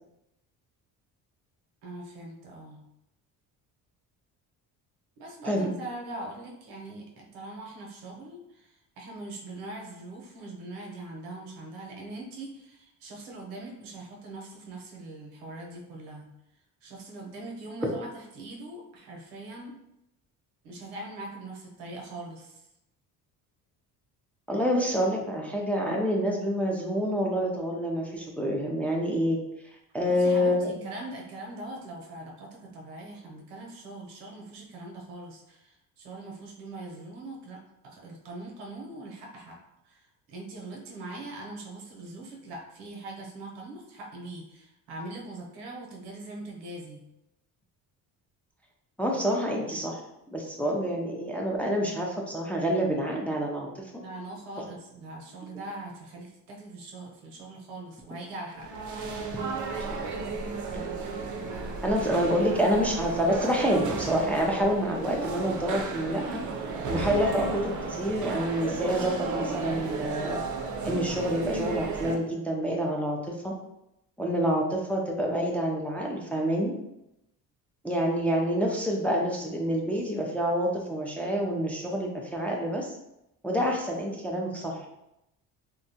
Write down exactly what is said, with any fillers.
أنا فهمت آه. بس بعدين حلو. زي ارجع اقولك يعني طالما احنا في شغل، احنا مش بنراعي الظروف ومش بنراعي دي عندها ومش عندها، لان انتي الشخص اللي قدامك مش هيحط نفسه في نفس الحوارات دي كلها. الشخص اللي قدامك يوم ما تقع تحت ايده حرفيا مش هتعمل معاك بنفس الطريقة خالص. والله بص اقول لك على حاجه، عامل الناس بمزهون والله يتولى ما في شكرهم، يعني ايه؟ بصي يا حبيبتي، آه. الكلام ده الكلام دوت لو في علاقاتك الطبيعية، احنا بنتكلم في شغل. الشغل ما فيهوش الكلام ده خالص. الشغل ما فيهوش بما يرضون وكلام. القانون قانون والحق حق. انتي غلطتي معايا، انا مش هبص لظروفك، لا، في حاجة اسمها قانون اخد حقي بيه. هعمل لك مذكرة وتتجازي زي ما تتجازي. هو بصراحه انت صح، بس برضه يعني ايه، انا انا مش عارفه بصراحه اغلب العقل على العاطفه. لا نو خالص، لا، الشغل ده هيخليكي تتاكلي في الشغل في الشغل خالص، وهيجي على حقك. انا انا بقول لك انا مش عارفه، بس بحاول بصراحه، يعني بحاول مع الوقت ان انا اتدرب انه لا. وبحاول اقرا كتب كتير عن ازاي اظبط مثلا آه، ان الشغل يبقى شغل عقلاني جدا بعيد عن العاطفه، وان العاطفه تبقى بعيده عن العقل، فاهماني؟ يعني يعني نفصل بقى، نفصل ان البيت يبقى فيه عواطف ومشاعر، وان الشغل يبقى فيه عقل بس. وده احسن، انت كلامك صح.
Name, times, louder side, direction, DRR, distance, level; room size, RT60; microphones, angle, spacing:
voice 1, 1.8-2.8 5.2-16.3 16.8-19.7 20.6-22.6 30.0-39.6 39.8-47.0 54.0-58.7, right 2 dB, 90° right, 0 dB, 0.8 m, -42 dB
voice 2, 24.5-29.4 29.9-30.7 49.0-50.0 50.3-53.8 59.8-59.9 61.8-66.4 66.9-70.4 70.8-73.5 74.2-76.7 77.8-83.0 83.4-84.9, equal, 5° left, -1 dB, 0.4 m, -27 dB
sound 1, 58.5-72.1, right 3 dB, 50° right, 0.5 m, -33 dB
2.7 x 2.2 x 2.7 m, 0.86 s
cardioid pair, 90°, 38 cm